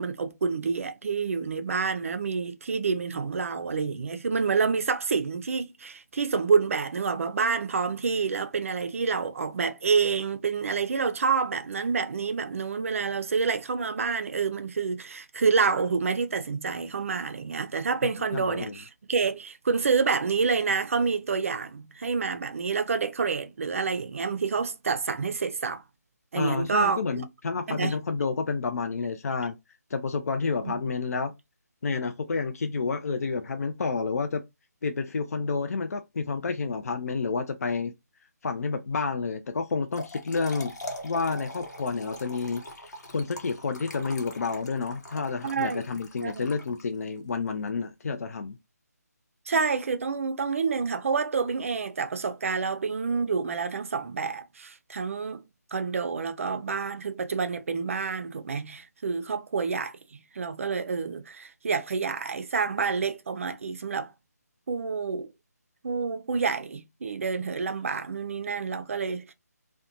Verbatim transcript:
มันอบอุ่นดีอะที่อยู่ในบ้านแล้วมีที่ดินเป็นของเราอะไรอย่างเงี้ยคือมันเหมือนเรามีทรัพย์สินที่ที่สมบูรณ์แบบนึกออกว่าบ้านพร้อมที่แล้วเป็นอะไรที่เราออกแบบเองเป็นอะไรที่เราชอบแบบนั้นแบบนี้แบบนู้นเวลาเราซื้ออะไรเข้ามาบ้านเนี่ยเออมันคือคือเราถูกไหมที่ตัดสินใจเข้ามาอะไรอย่างเงี้ยแต่ถ้าเป็นคอนโดเนี่ยครับผมโอเคคุณซื้อแบบนี้เลยนะเขามีตัวอย่างให้มาแบบนี้แล้วก็เดคอเรทหรืออะไรอย่างเงี้ยบางทีเขาจัดสรรให้เสร็จสรรพออาย่างนั้นก็ใช่ก็เหมือนทั้งอใช่ไหมพาร์ตเมนต์ทั้งคอนโดก็เป็นประมาณนี้เลยใช่จากประสบการณ์ที่อยู่อพาร์ตเมนต์แล้วในอนาคตก็ยังคิดอยู่ว่าเออจะอยู่อพาร์ตเมนต์ต่อหรือว่าจะเปลี่ยนเป็นฟีลคอนโดที่มันก็มีความใกล้เคียงกับอพาร์ตเมนต์หรือว่าจะไปฝั่งที่แบบบ้านเลยแต่ก็คงต้องคิดเรื่องว่าในครอบครัวเนี่ยเราจะมีคนสักกี่คนที่จะมาอยู่กับเราด้วยเนาะถ้าเราจะใช่อยากจะทำจริงๆอยากจะเลือกจริงๆในวันวันนั้นน่ะที่เราจะทำใช่คือต้องต้องนิดนึงค่ะเพราะว่าตัวปิ๊งเองจากประสบการณ์แล้วปิ๊งอยู่มาแล้วทั้งสองแบบทั้งคอนโดแล้วก็บ้านคือปัจจุบันเนี่ยเป็นบ้านถูกไหมคือครอบครัวใหญ่เราก็เลยเอออยากขยายสร้างบ้านเล็กออกมาอีกสำหรับผู้ผู้ผู้ใหญ่ที่เดินเหินลำบากนู่นนี่นั่นเราก็เลย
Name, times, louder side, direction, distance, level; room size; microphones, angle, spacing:
voice 1, 0.0-25.8 26.3-27.2 27.7-28.0 30.6-30.7 45.4-45.8 46.2-46.4 49.5-55.4 55.7-59.9 60.3-64.1 64.7-65.3 65.8-69.3, right 5 dB, 50° right, 0.4 m, -28 dB
voice 2, 18.3-18.8 26.4-29.6 29.9-31.3 31.8-34.4 34.8-37.9 38.4-40.7 41.0-48.6, left 4 dB, 60° left, 0.4 m, -30 dB
Trickle dribble / Fill (with liquid), 39.7-47.2, left 1 dB, 80° left, 1.0 m, -42 dB
2.5 x 2.2 x 2.8 m
figure-of-eight pair, 165°, 9 cm